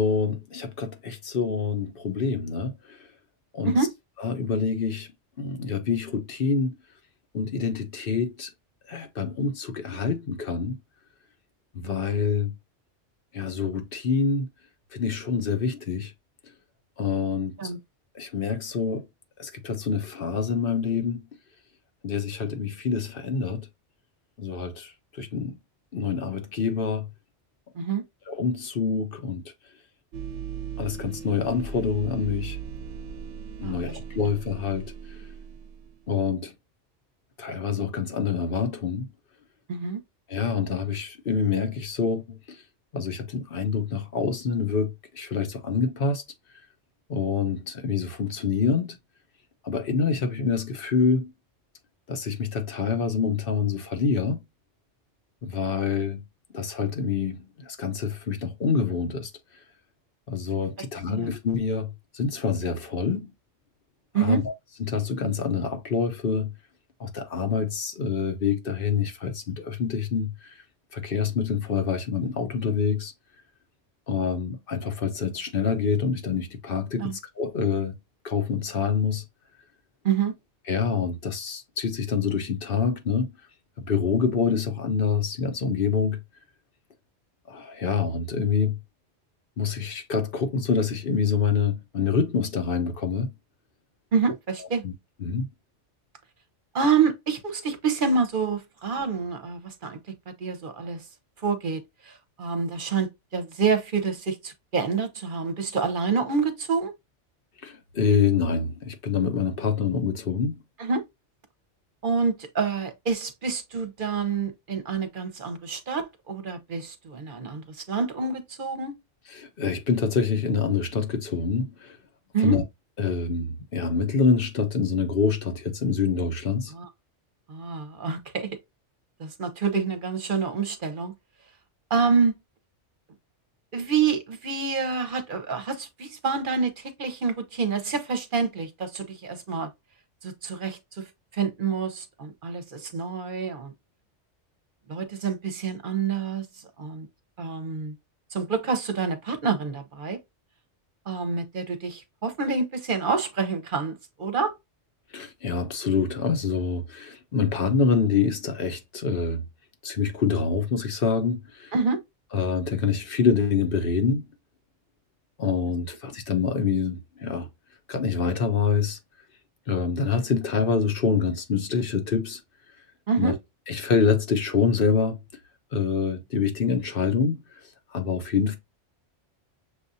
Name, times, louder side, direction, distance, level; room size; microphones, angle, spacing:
voice 1, 0.0-2.7 3.5-3.8 4.2-5.1 5.4-6.7 7.3-8.5 8.9-10.8 11.7-12.5 13.3-14.5 14.9-16.1 17.0-17.6 18.1-19.1 19.4-21.2 22.0-23.7 24.4-24.9 25.2-25.6 25.9-27.1 28.3-29.4 30.8-32.6 33.6-34.9 36.1-36.5 37.4-39.1 40.3-42.4 42.9-46.2 47.1-49.0 49.6-51.3 52.1-54.4 55.4-56.2 56.5-59.3 60.3-63.3 64.2-64.5 64.8-66.5 67.0-70.3 70.9-73.1 74.1-78.0 78.2-79.2 80.7-83.3 83.8-86.2 87.5-88.8 89.6-93.3 94.8-94.9 95.2-95.5 107.6-110.6 119.4-122.0 122.4-122.6 123.0-126.7 155.1-159.4 159.8-161.7 162.3-164.3 165.4-167.5 167.9-169.0 169.7-172.4 173.2-173.3 173.7-175.2 175.7-177.4 177.9-178.6, left 6 dB, 55° left, 1.0 m, -26 dB
sound 1, 30.1-36.0, right 7 dB, 90° right, 0.9 m, -38 dB
voice 2, 33.6-34.3 39.7-40.0 61.1-61.3 64.1-64.4 77.0-77.2 80.0-80.3 94.1-94.8 96.7-100.0 100.3-101.1 101.4-106.9 110.8-111.0 112.0-118.9 122.3-122.6 126.7-126.9 127.5-128.6 129.2-131.1 131.9-132.3 133.7-139.7 140.2-141.1 141.3-143.7 144.9-147.1 147.4-147.9 148.3-150.2 151.1-154.5 161.7-162.0 173.1-173.4, right 5 dB, 50° right, 0.9 m, -27 dB
6.6 x 2.4 x 2.6 m
omnidirectional pair, 1.2 m